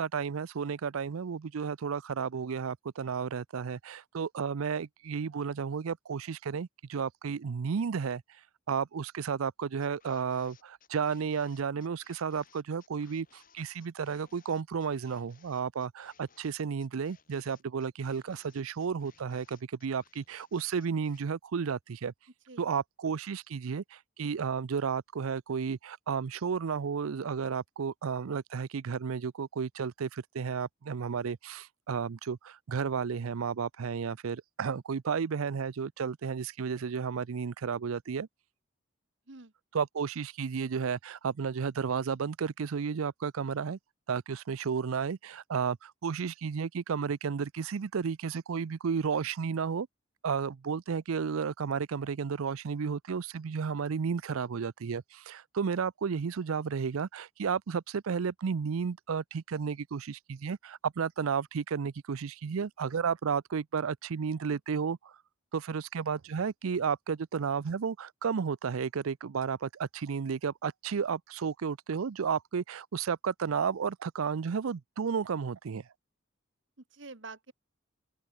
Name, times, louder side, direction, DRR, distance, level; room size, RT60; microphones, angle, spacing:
voice 1, 0.0-8.2 8.7-22.1 22.6-38.3 39.7-43.8 44.1-49.9 50.2-65.1 65.5-75.9, right 6 dB, 85° right, 0.5 m, -32 dB
sound 1, 9.8-21.3, left 7 dB, 40° left, 5.9 m, -63 dB
voice 2, 76.8-77.5, right 3 dB, 60° right, 1.4 m, -47 dB
open air
head